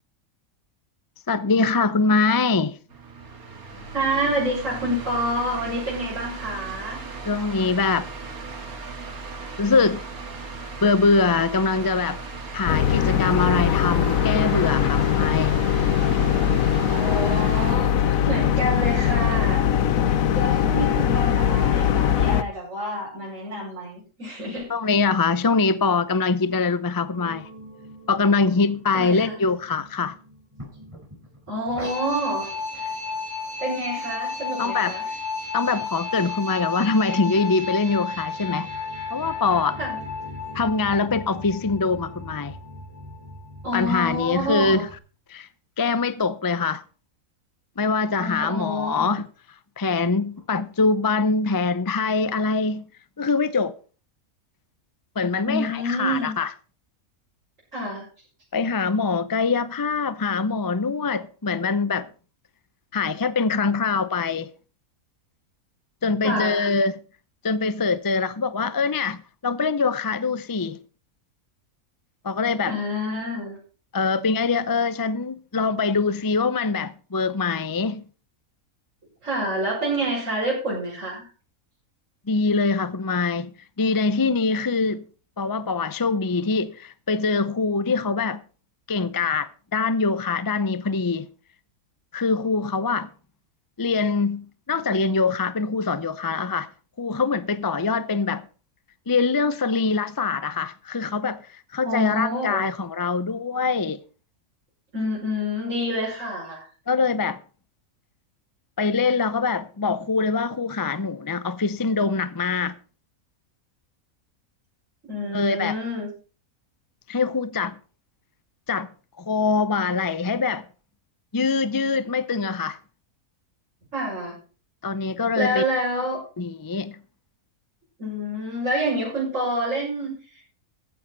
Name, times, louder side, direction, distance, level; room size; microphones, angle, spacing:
voice 1, 1.3-2.8 7.3-8.1 9.6-10.0 10.8-12.2 12.5-15.6 24.7-27.5 28.1-30.2 34.6-34.9 35.5-38.7 39.1-39.8 40.5-42.6 43.7-44.9 45.3-45.5 45.8-46.8 47.8-49.3 49.8-52.8 53.2-53.7 55.2-56.5 58.5-62.1 62.9-64.5 66.0-66.9 67.4-70.8 72.2-72.7 73.9-78.0 82.3-83.5 83.8-85.1 85.4-88.4 88.9-91.3 92.1-93.1 93.8-96.7 97.0-98.4 99.1-104.0 106.9-107.4 108.8-112.8 115.3-115.8 117.1-117.7 118.7-118.9 119.2-120.6 121.3-122.8 124.8-125.6 126.4-127.0, left 4 dB, 30° left, 0.3 m, -23 dB
sound 1, 2.9-17.8, right 3 dB, 75° right, 2.6 m, -37 dB
voice 2, 3.9-7.0 16.9-19.6 20.3-24.7 28.9-29.4 31.5-32.5 32.7-32.9 33.6-35.1 39.8-40.0 43.6-44.9 48.2-49.2 55.4-56.3 57.7-58.0 66.2-66.7 72.6-73.6 79.2-81.3 101.8-102.6 104.9-106.7 115.0-116.1 123.9-124.4 125.3-126.2 128.0-130.4, equal, 55° right, 6.5 m, -28 dB
sound 2, 12.7-22.4, left 9 dB, 70° left, 1.3 m, -21 dB
sound 3, 27.1-45.0, left 4 dB, 20° right, 4.2 m, -34 dB
14.5 x 10.0 x 4.0 m
omnidirectional pair, 1.5 m